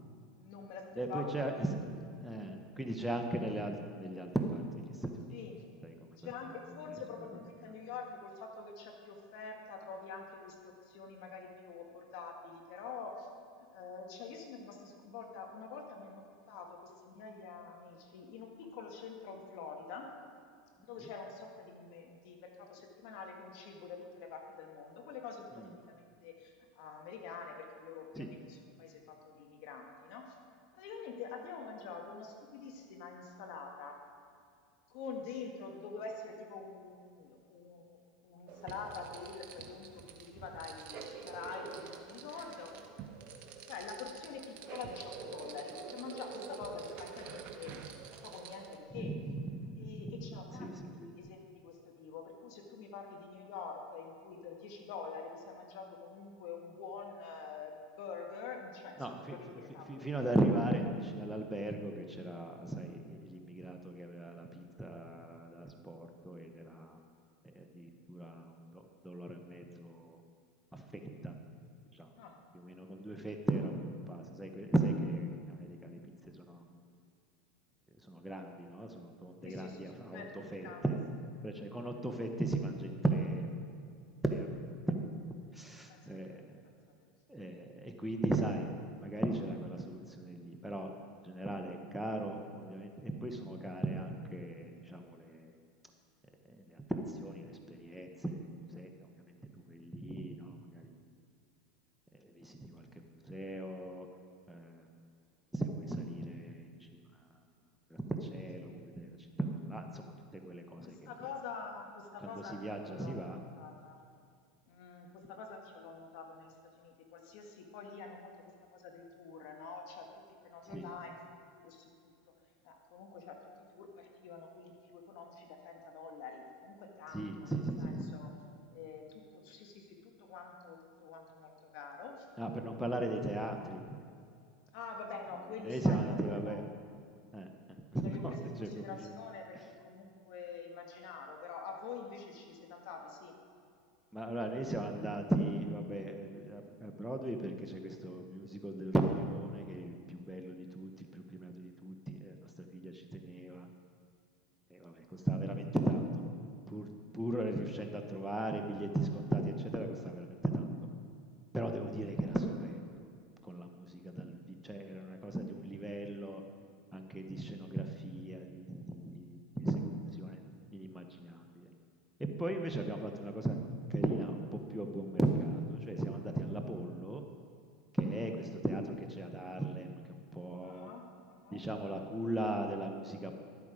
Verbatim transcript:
non me la e poi c'è, eh, quindi c'è anche nelle altre, negli altri parti degli Stati Uniti. Sì, c'è anche, forse proprio a New York, col fatto che c'è più offerta, trovi anche queste opzioni magari più abbordabili, però eh, cioè io sono rimasta sconvolta. Una volta mi hanno portato questi miei amici in un piccolo centro in Florida, dove c'era una sorta di, di mercato settimanale con cibo da tutte le parti del mondo, quelle cose tipicamente americane, perché loro ovviamente sì. sono un paese fatto di migranti, no? Praticamente abbiamo mangiato una stupidissima insalata con dentro, doveva essere tipo un'insalata che veniva dai Caraibi, non mi ricordo, cioè la porzione piccola di diciotto dollari, ho mangiato questa cosa che non niente di che, e c'erano tanti esempi di questo tipo, per cui se tu mi parli di New York in cui per dieci dollari mi stai mangiando comunque un buon uh, burger, cioè no, fi, fi, fi, fino ad arrivare vicino all'albergo che c'era, sai, l'immigrato che aveva la pinta da sporto ed era eh, addirittura un do, dollaro e mezzo a fetta, diciamo, ah. più o meno con due fette era un passo, sai, sai che in America le pizze sono, sono grandi, no? Sono tonde sì, grandi sì, a otto fette, cioè con otto fette si mangia in tre. Eh, eh, e quindi sai, magari c'era quella soluzione lì, però in generale è caro ovviamente, e poi sono care anche, diciamo, le, eh, le attrazioni, le esperienze, i musei, ovviamente tu vai lì, no? Magari eh, visiti qualche museo, eh, se vuoi salire in cima al grattacielo, vedere la città là, insomma tutte quelle cose che questa cosa, questa quando cosa si viaggia si va. Questa cosa ce l'ho notata negli Stati Uniti, qualsiasi, poi lì hanno fatto questa cosa del tour, no? C'è tutti i Financial sì. Times, questo tutto, no, comunque c'è tutti i tour partivano quelli più economici da trenta dollari, comunque tanto, sì, nel sì, senso, sì. Eh, tutto, sì, sì, sì, tutto quanto, tutto quanto molto caro. Ah, per non parlare dei teatri. Ah, vabbè, no, quelli esatto, vabbè. Eh, eh. Non in considerazione perché comunque immaginavo, però a voi invece ci siete andati, sì. Ma allora noi siamo andati, vabbè, a Broadway perché c'è questo musical del Re Leone che è il più bello di tutti, il più premiato di tutti, e nostra figlia ci teneva, e vabbè, costava veramente tanto, pur, pur riuscendo a trovare biglietti scontati eccetera, costava veramente tanto, però devo dire che era stupendo, con la musica dal vivo, cioè era una cosa di un livello anche di scenografia, di, di, di esecuzione inimmaginabile. E poi invece abbiamo fatto una cosa carina, un po' più a buon mercato, cioè siamo andati all'Apollo, che è questo teatro che c'è ad Harlem, che è un po', diciamo, la culla della musica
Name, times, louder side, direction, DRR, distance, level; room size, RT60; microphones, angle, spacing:
voice 1, 0.4-1.6 5.3-5.7 6.2-13.3 13.7-20.1 20.8-30.4 30.7-34.0 34.9-38.0 38.2-42.7 43.7-47.7 48.2-49.1 49.8-60.1 72.2-72.3 79.4-80.8 85.9-86.5 108.6-108.8 110.8-114.0 114.7-118.3 118.7-120.1 120.4-121.2 121.5-122.1 122.6-123.4 123.7-128.3 128.7-132.3 134.7-136.6 138.0-143.3 180.6-181.6, left 5 dB, 60° left, 3 dB, 1.8 m, -46 dB
voice 2, 1.0-5.4 5.8-6.1 28.1-28.3 48.9-50.9 59.0-59.6 59.8-67.0 67.4-70.2 70.7-71.3 71.9-72.1 72.5-76.6 78.1-80.2 80.5-81.0 81.4-83.5 84.2-85.1 85.5-86.4 87.3-88.7 89.0-90.9 91.2-95.5 96.7-98.9 99.7-100.9 102.1-102.9 103.2-104.1 104.5-104.9 105.5-106.7 107.9-110.0 110.3-111.1 112.5-113.4 120.7-120.9 127.1-128.1 132.4-134.0 135.6-136.6 137.3-137.5 137.9-139.1 144.1-153.7 154.7-156.2 156.7-156.9 157.1-160.7 161.5-163.1 163.4-166.4 166.9-169.8 170.2-170.4 170.7-171.7 172.2-173.6 173.9-177.2 177.9-180.9 181.5-183.4, right 1 dB, 5° right, 3 dB, 1.0 m, -37 dB
sound 1, 38.5-48.8, right 6 dB, 45° right, 1.1 m, -47 dB
12.5 x 8.2 x 5.0 m, 2.3 s
hypercardioid pair, 105°, 4 cm